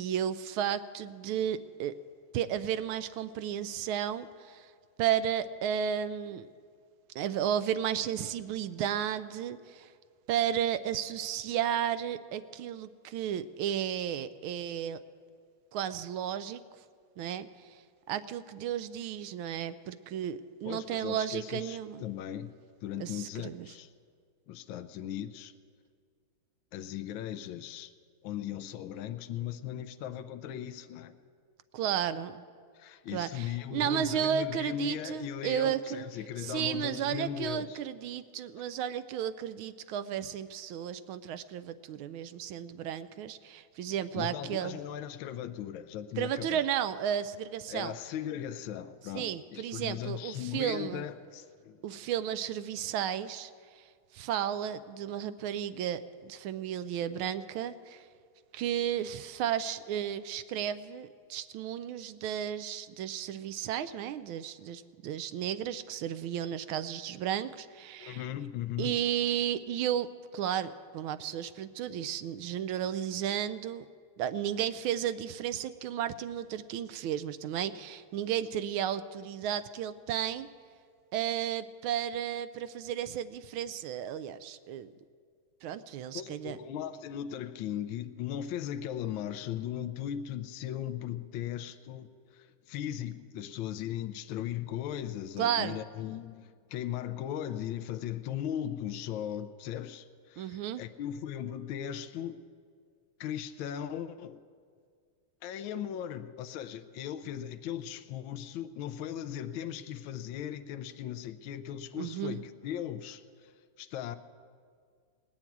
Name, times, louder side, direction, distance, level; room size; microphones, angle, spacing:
voice 1, 0.0-2.0 2.3-4.7 5.0-6.5 7.1-9.9 10.3-15.0 15.7-16.6 17.2-17.8 18.1-22.1 23.0-23.7 31.7-32.4 33.1-36.0 36.4-44.8 46.2-47.9 49.1-51.1 51.8-53.5 53.8-53.9 54.1-58.1 58.5-68.2 68.8-73.9 74.2-80.5 81.1-84.9 85.6-86.6 95.4-95.8 100.4-100.8 111.9-112.4, right 10 dB, 80° right, 1.4 m, -33 dB
voice 2, 20.6-23.9 24.5-25.5 26.7-27.9 28.2-31.2 32.7-37.8 44.1-46.6 47.7-51.8 68.0-68.9 86.1-102.4 103.2-104.4 105.4-113.5 113.8-114.2, left 10 dB, 75° left, 1.3 m, -38 dB
19.0 x 7.3 x 9.1 m
omnidirectional pair, 2.4 m